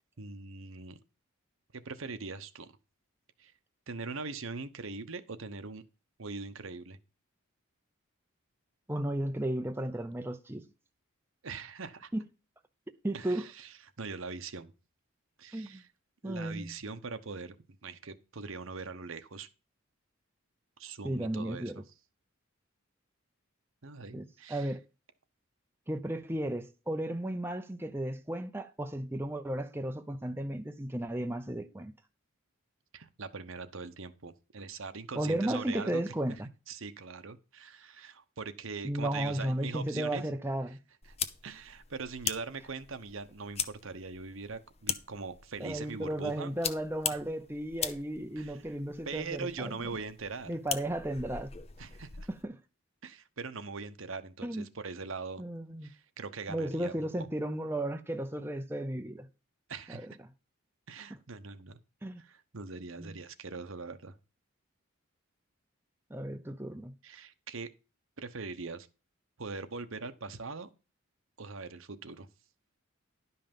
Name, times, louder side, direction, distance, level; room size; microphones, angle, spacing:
voice 1, 0.2-1.0 1.7-2.7 3.4-3.5 3.9-5.8 6.2-7.0 11.4-12.1 13.1-14.7 15.4-15.9 16.2-19.5 20.8-21.8 23.8-24.7 32.9-36.1 36.7-40.3 40.7-40.8 41.4-46.5 48.4-48.7 49.1-50.6 51.8-52.3 53.0-55.4 55.8-57.3 59.7-60.1 60.9-61.8 62.2-64.2 67.0-67.7 68.2-68.9 69.4-70.7 71.4-72.3, right 4 dB, 70° right, 1.0 m, -42 dB
voice 2, 8.9-10.6 12.1-12.2 13.0-13.5 15.5-15.8 16.2-16.7 21.0-21.8 24.1-24.8 25.9-31.9 35.1-36.4 38.8-40.8 45.6-49.9 50.5-51.5 52.4-52.6 54.4-54.6 55.4-55.9 56.5-59.3 59.9-60.1 62.0-62.2 63.0-63.2 66.1-66.9, right 1 dB, 10° right, 0.6 m, -34 dB
sound 1, 41.0-52.4, left 7 dB, 30° left, 0.7 m, -40 dB
11.5 x 5.6 x 5.3 m
head